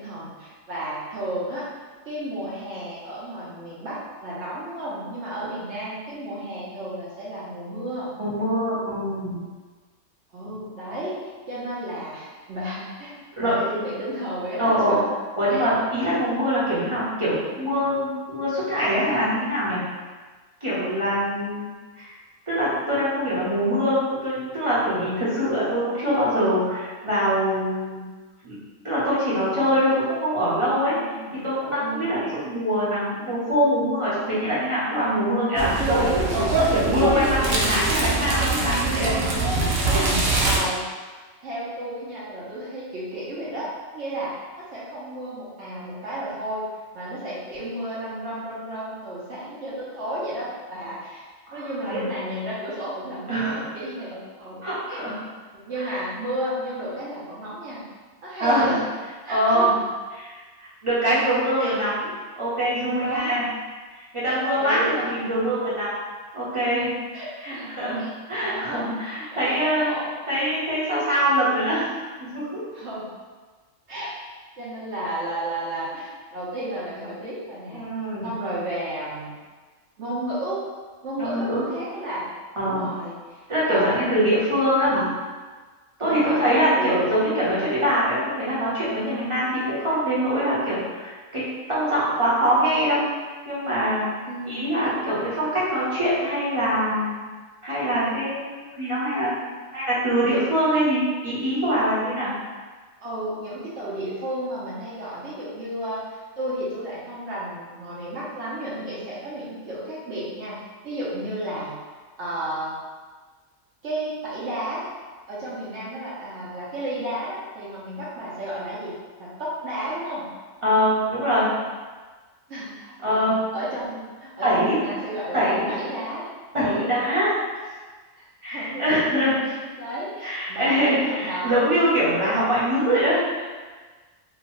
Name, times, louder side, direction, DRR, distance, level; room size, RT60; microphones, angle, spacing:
voice 1, 0.0-1.7 2.0-8.1 10.3-13.1 13.4-15.0 30.9-31.4 31.8-32.2 40.4-40.9 41.4-44.3 44.7-46.7 46.9-54.6 54.9-55.0 55.7-57.8 58.2-58.8 59.2-59.7 61.6-61.7 63.0-63.3 64.2-65.1 65.4-65.5 67.1-68.1 68.4-68.8 69.3-70.0 72.7-73.1 73.9-74.1 74.6-77.9 78.2-79.3 80.0-80.6 81.0-82.3 82.6-83.9 84.8-84.9 86.0-86.4 86.8-87.1 94.2-94.7 103.0-110.6 110.8-111.7 112.2-112.8 113.8-114.9 115.3-120.3 122.5-126.2 126.5-126.9 128.2-128.8 129.8-131.5, right 1 dB, 60° right, -8 dB, 1.0 m, -32 dB
voice 2, 8.2-9.4 13.4-13.6 14.6-15.0 15.4-19.8 20.6-21.7 22.0-22.1 22.5-28.0 28.4-28.6 28.8-31.0 31.3-35.9 36.2-36.3 36.7-39.1 51.5-52.0 53.3-53.7 54.6-55.1 55.8-56.0 58.4-58.7 59.3-59.7 60.2-62.1 62.4-63.4 64.1-65.9 66.3-66.9 67.4-68.0 68.3-69.9 70.3-71.9 72.2-72.7 77.7-78.3 81.2-81.7 82.6-82.9 83.5-85.1 86.0-93.0 93.4-94.0 94.5-97.1 97.6-99.4 99.7-102.3 120.6-121.5 123.0-123.4 124.4-124.8 125.3-125.7 126.5-127.3 128.4-129.4 130.2-133.6, equal, 25° right, -9 dB, 0.8 m, -23 dB
sound 1, 35.6-40.6, right 2 dB, 85° right, 1.1 m, -22 dB
2.8 x 2.6 x 3.0 m, 1.4 s
omnidirectional pair, 1.4 m